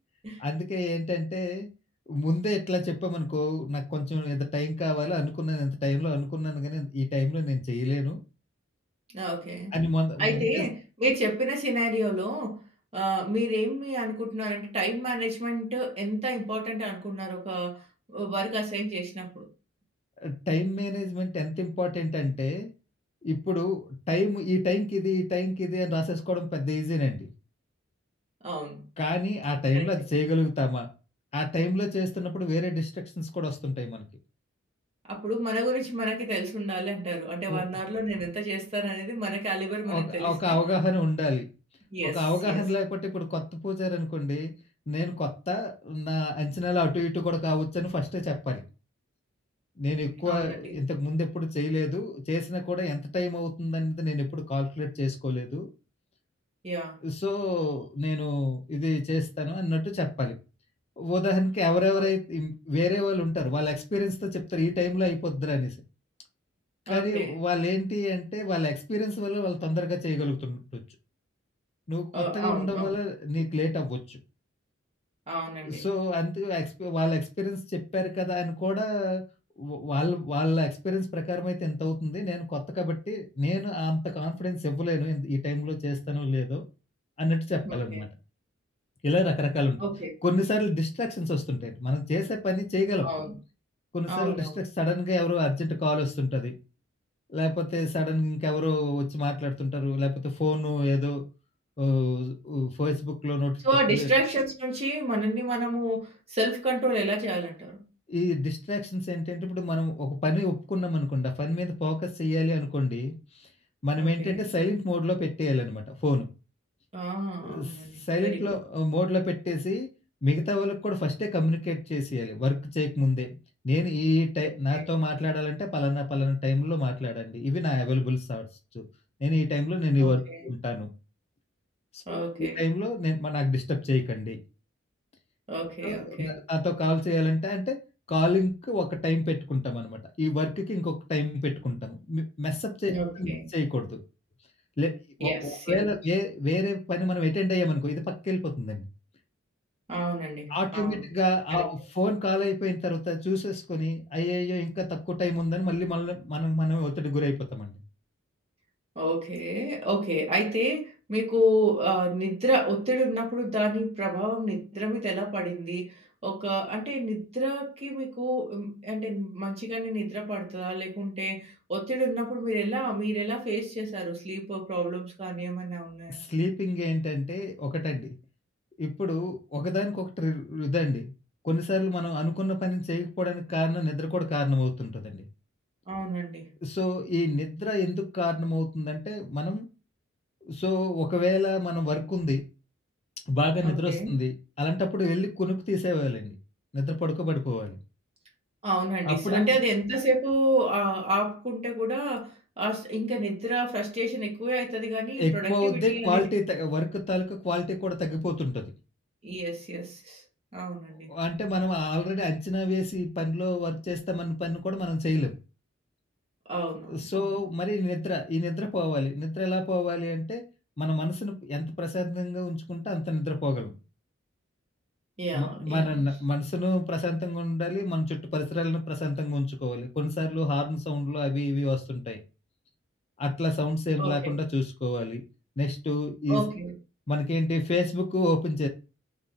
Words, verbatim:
అందుకే ఏంటంటే, ముందే ఇట్లా చెప్పామనుకో, నాకు కొంచెం ఇంత టైం కావాలి అనుకున్నాను. ఇంత టైంలో అనుకున్నాను గానీ, ఈ టైంలో నేను చేయలేను ఓకే. అని మొద అయితే ముందే మీరు చెప్పిన సినారియోలో ఆహ్, మీరేమి అనుకుంటున్నారంటే టైమ్ మేనేజ్‌మెంట్ ఎంత ఇంపార్టెంట్ అనుకుంటున్నారు? ఒక వర్క్ అసైన్ చేసినప్పుడు? టైమ్ మేనేజ్‌మెంట్ ఎంత ఇంపార్టెంట్ అంటే, ఇప్పుడు టైమ్ ఈ టైంకిది, ఈ టైంకిది అని రాసేసుకోవడం పెద్ద ఈజీనండి. అవును. కానీ ఆ టైంలో అది కరెక్టే. చేయగలుగుతామా? ఆ టైంలో చేస్తున్నప్పుడు వేరే డిస్ట్రాక్షన్స్ కూడా వస్తుంటాయి మనకి. అప్పుడు మన గురించి మనకి తెలిసుండాలంటారు. అంటే ఓ ఒక అవర్‌లో నేనెంత చేస్తాననేది మన కాలిబర్ ఒక మనకు ఒక తెలిస్తే అవగాహన ఉండాలి. ఒక యెస్. అవగాహన యెస్. లేకపోతే ఇప్పుడు కొత్త పూజారనుకోండి, నేను కొత్త, నా అంచనాలు అటు ఇటు కూడా కావచ్చని ఫస్టే చెప్పాలి. నేనెక్కువ అవునండి. ఇంతకు ముందెప్పుడు చేయలేదు. చేసినా కూడా ఎంత టైం అవుతుందనేది నేనెప్పుడు కాలిక్యులేట్ చేసుకోలేదు. యాహ్! సో, నేను ఇది చేస్తాను అన్నట్టు చెప్పాలి. ఉదాహరణకి ఎవరెవరైతే ఇం వేరే వాళ్ళుంటారు. వాళ్ళ ఎక్స్‌పీరియన్స్‌తో చెప్తారు. ఈ టైంలో అయిపోద్దిరా అనేసి. కానీ ఓకే. వాళ్ళేంటి అంటే వాళ్ళ ఎక్స్‌పీరియన్స్ వల్ల వాళ్ళు తొందరగా చేయగలుగుతుండొచ్చు. నువ్వు ఓహ్! కొత్తగా అవును. ఉండడం వల్ల అవును. నీకు లేట్ అవ్వచ్చు. అవునండి. సో, అంతే ఎక్స్‌పీ వాళ్ళ ఎక్స్‌పీరియన్స్ చెప్పారు కదా! అని కూడా వ వాళ్ళు వాళ్ళ ఎక్స్‌పీరియన్స్ ప్రకారం అయితే ఇంతవుతుంది. నేను కొత్త కాబట్టి నేను అంత కాన్ఫిడెన్స్ ఇవ్వలేను. ఈ టైంలో చేస్తానో లేదో అన్నట్టు ఓకే. చెప్పాలనమాట. ఇలా రకరకాలుంటాయి. ఓకే. కొన్ని సార్లు డిస్ట్రాక్షన్స్ వస్తుంటాయి. మనం చేసే పని చేయగలం. అవును. కొన్ని సార్లు అవునవును. డిస్ట్రాక్ట్ సడెన్‌గా ఎవరో అర్జెంట్ కాలొస్తుంటది. లేపోతే సడెన్‌గా ఇంకెవరో వచ్చి మాట్లాడుతుంటారు. లేపోతే ఫోను ఏదో ఆహ్, ఫేస్‌బుక్‌లో సో, ఆ నోటిఫికేషన్‌లు డిస్ట్రాక్షన్స్ నుంచి మనల్ని మనము సెల్ఫ్ కంట్రోల్ ఎలా చేయాలంటారు? ఈ డిస్ట్రాక్షన్స్ ఏంటంటే, ఇప్పుడు మనం ఒక పని ఒప్పుకున్నామనుకోండి, ఆ పని మీద ఫోకస్ చేయాలి అనుకోండి, ఓకే. మనమేంటంటే సైలెంట్ మోడ్‌లో పెట్టేయాలనమాట ఫోను. ఆ! అవునండి. వెరీ సైలెంట్‌లో గుడ్. ఆహ్, మోడ్‌లో పెట్టేసి, మిగతా వాళ్ళకి కూడా ఫస్టే కమ్యూనికేట్ చేసేయాలి వర్క్ చేయకముందే. నేను ఈ టై ఓకే. నాతో మాట్లాడాలంటే పలానా, పలానా టైంలో మాట్లాడండి. ఇవి నా అవైలబుల్ స్లాట్స్. నేను ఈ టైంలో నేను ఈ వర్క్‌లో ఓకే. ఉంటాను. సో, ఈ ఓకే. టైంలో నేను మ నాకు డిస్టర్బ్ చేయకండి. ఓకే. So, okay. నా నాతో కాల్ చేయాలంటే అంటే కాలింగ్‌కి ఒక టైం పెట్టుకుంటామనమాట. ఈ వర్క్‌కి ఇంకొక టైం పెట్టుకుంటాము. మి మెసప్ చేయకుండా ఓకే. మిస్ చేయకూడదు. లే ఒ యెస్. ఒకవేళ యెస్. వే వేరే పని మనం అటెండ్ అయ్యామనుకో ఇది పక్కకెళ్ళిపోతుందండి. అవునండి. అవును. ఆటోమేటిక్‌గా ఆ కరెక్టే. ఫోన్ కాల్ అయిపోయిన తర్వాత చూసేసుకొని, అయ్యయ్యో! ఇంకా తక్కువ టైం ఉందని మళ్ళీ మనలో మనం మనమే ఒత్తిడికి గురైపోతామండి. ఓకే. ఓకే. అయితే మీకు ఆహ్, నిద్ర ఒత్తిడున్నప్పుడు దాని ప్రభావం నిద్ర మీద ఎలా పడింది? ఒక అంటే నిద్రకి మీకు హ్మ్, అంటే మంచిగానే నిద్ర పడతదా? లేకుంటే ఒత్తిడున్నప్పుడు మీరెలా మీరెలా ఫేస్ చేసారు? స్లీప్ ప్రాబ్లమ్స్ కానీ ఏమన్నా ఉన్నాయా? స్లీపింగ్ ఏంటంటే ఒకటండి. ఇప్పుడు ఒకదానికొకటి రి ఇదండి. కొన్నిసార్లు మనం అనుకున్న పని చేయకపోవడానికి కారణం నిద్ర కూడా కారణమవుతుంటదండి. అవునండి. సో, ఈ నిద్ర ఎందుకు కారణమవుతుందంటే, మనం సో, ఒకవేళ మనం వర్కుంది, బాగా ఓకే. నిద్రొస్తుంది. అలాంటప్పుడు వెళ్లి కునుకు తీసేయాలండి. నిద్ర పడుకోబడిపోవాలి. అవునండి. స్ అంటే అప్పుడేంటి అది ఎంత సేపు ఆహ్, ఆపుకుంటే కూడా ఆస్ ఇంకా నిద్ర ఫ్రస్ట్రేషన్ ఎక్కువే అయితది గానీ ఎక్కువవుద్ది. ప్రొడక్టివిటీ అనేది క్వాలిటీ త వర్క్ తాలూకా క్వాలిటీ కూడా తగ్గిపోతుంటది. యెస్. యెస్. అవునండి. అంటే మనం ఆల్రెడీ అంచనా వేసి ఈ పనిలో వర్క్ చేస్తామన్న పని కూడా మనం చేయలేం. అవునవును. సో, అవును. మరి నిద్ర, ఈ నిద్ర పోవాలి. నిద్ర ఎలా పోవాలి అంటే, మన మనసును ఎంత ప్రశాంతంగా ఉంచుకుంటే అంత నిద్రపోగలం. మ యాహ్! మన యాహ్! న మనసును ప్రశాంతంగా ఉండాలి. మన చుట్టూ పరిసరాలను ప్రశాంతంగా ఉంచుకోవాలి. కొన్నిసార్లు హార్న్ సౌండ్‌లు అవి ఇవి వస్తుంటాయి. అట్లా సౌండ్స్ ఏం ఓకే. లేకుండా చూసుకోవాలి. Next is okay. మనకేంటి ఫేస్‌బుక్ ఓపెన్ చే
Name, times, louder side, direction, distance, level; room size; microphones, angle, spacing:
voice 1, 0.4-1.7 2.1-8.2 9.7-10.6 20.2-22.7 23.2-27.3 29.0-30.9 31.3-34.0 37.5-37.6 39.9-41.5 42.0-44.5 44.9-48.6 49.8-55.7 57.0-60.3 61.0-65.7 66.9-70.8 71.9-74.2 75.7-79.2 79.6-86.6 87.2-88.1 89.0-89.8 90.2-93.1 93.9-96.5 97.3-101.2 101.8-103.6 103.9-104.1 108.1-113.1 113.8-116.3 117.4-117.7 118.0-119.9 120.2-123.3 123.6-128.5 128.7-128.8 129.2-130.9 131.9-134.4 135.8-137.8 138.1-144.0 144.8-144.9 145.2-148.8 150.5-157.7 176.1-178.1 178.8-181.1 181.4-185.3 186.6-189.7 190.5-192.4 193.3-196.3 196.7-197.8 199.0-199.5 205.2-208.7 211.1-215.3 216.9-220.4 220.8-223.7 225.3-232.2 233.2-235.2 235.6-236.4 237.1-238.7, left 2 dB, 30° left, 0.5 m, -28 dB
voice 2, 9.1-9.7 10.2-12.6 12.9-17.8 18.1-19.5 28.4-28.8 29.7-29.9 35.1-40.6 41.9-42.2 42.4-42.6 50.2-50.7 56.6-57.0 61.9-62.1 66.9-67.4 72.1-73.0 75.3-75.9 87.6-88.0 89.8-90.1 93.0-93.3 94.1-94.6 103.6-107.8 114.0-114.5 116.9-118.6 124.7-124.8 130.0-130.4 132.1-132.6 135.5-136.4 142.9-143.5 145.2-145.8 149.9-151.0 151.5-151.7 158.9-176.2 185.9-186.5 193.6-194.2 198.6-206.2 209.2-210.2 210.5-211.1 216.5-217.4 225.2-226.0 234.0-234.4 236.3-236.7, right 1 dB, 30° right, 1.2 m, -29 dB
3.3 x 2.6 x 3.8 m
head